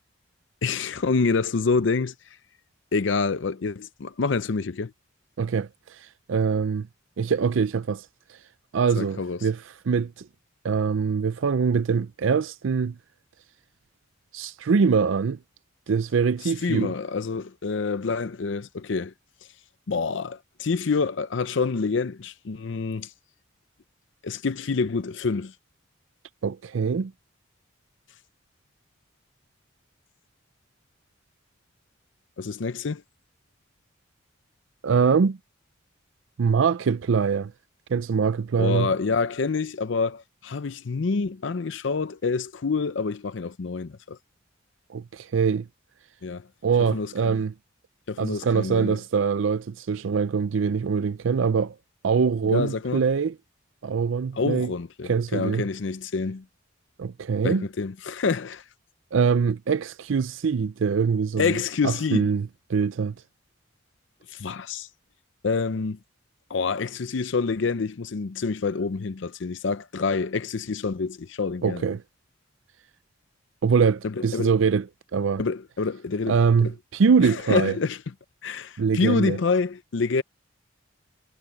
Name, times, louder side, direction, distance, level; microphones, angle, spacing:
voice 1, 0.6-2.1 2.9-4.9 9.0-9.4 16.4-19.1 19.9-23.1 24.2-25.5 32.4-33.0 38.6-44.2 46.2-46.4 46.9-47.4 48.1-49.0 52.4-53.0 54.3-56.4 57.4-58.6 61.4-62.3 64.3-64.9 65.4-66.0 66.5-71.8 74.0-74.5 75.4-76.7 77.2-78.0 78.4-80.2, left 4 dB, 65° left, 0.5 m, -27 dB
voice 2, 5.4-6.9 7.2-8.4 8.7-10.2 10.6-12.9 14.3-15.4 15.9-16.9 26.4-27.1 34.8-35.4 36.4-37.5 37.9-38.9 44.9-45.7 46.6-47.5 48.2-51.7 52.0-53.3 53.8-54.7 55.0-55.6 57.0-57.7 59.1-61.6 61.8-63.1 71.6-72.0 73.6-74.9 75.1-75.4 76.3-77.7 78.8-79.4, right 5 dB, 70° right, 0.4 m, -23 dB
head